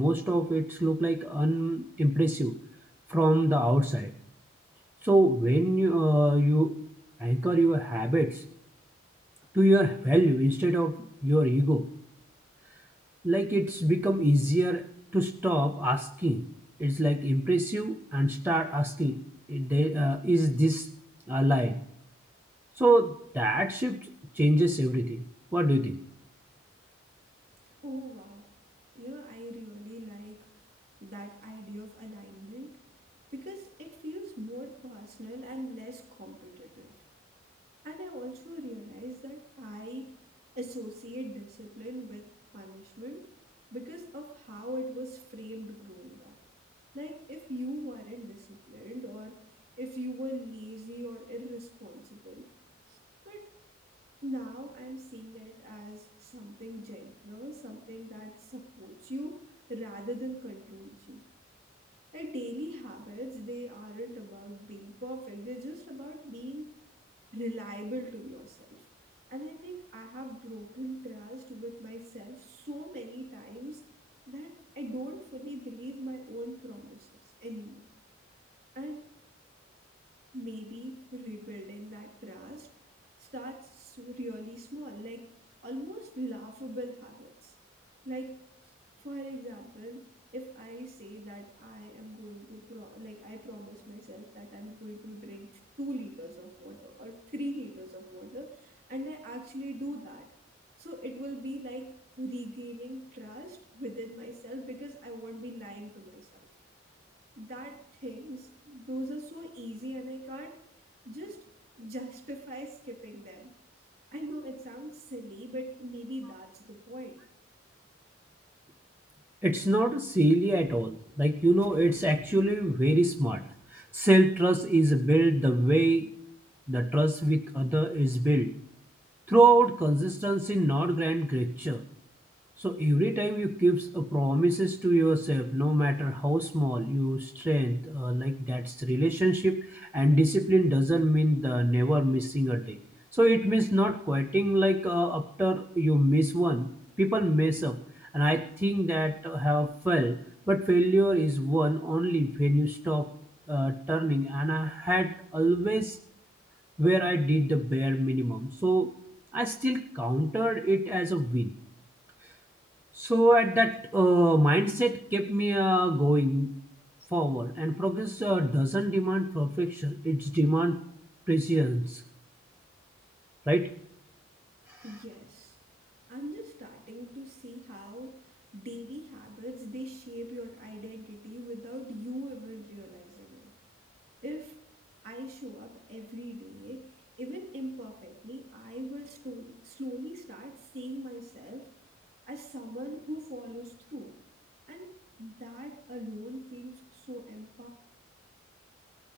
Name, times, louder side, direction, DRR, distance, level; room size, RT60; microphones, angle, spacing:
voice 1, 0.0-2.5 3.1-4.1 5.0-6.8 7.2-8.4 9.5-11.0 11.2-11.9 13.2-14.9 15.1-16.5 16.8-19.2 19.5-20.9 21.3-21.8 22.8-24.1 24.3-25.2 25.5-26.0 119.4-123.4 123.7-126.1 126.7-128.5 129.3-131.8 132.6-142.8 143.1-146.7 147.0-150.2 150.5-153.1 153.5-156.0 156.8-158.9 159.3-161.5 162.2-162.3 162.9-166.5 167.1-170.8 171.3-172.0 173.5-173.7 174.7-175.0, right 1 dB, 10° right, 7 dB, 0.6 m, -25 dB
voice 2, 27.6-28.5 28.9-32.8 33.3-37.0 37.8-40.2 40.5-43.3 43.7-46.4 46.9-52.5 52.9-53.0 53.3-53.5 54.2-61.2 62.1-66.7 67.3-68.9 69.3-73.8 74.3-77.8 78.7-79.0 80.3-82.7 83.2-85.3 85.6-87.6 88.0-88.3 88.6-90.1 90.3-95.5 95.8-100.3 100.8-106.5 107.4-111.5 111.8-113.5 114.1-117.2 174.8-175.6 176.1-183.5 184.2-184.6 185.0-191.7 192.3-194.2 194.7-194.9 195.2-197.7, equal, 50° right, 2 dB, 3.5 m, -42 dB
18.0 x 13.5 x 5.5 m, 0.74 s
head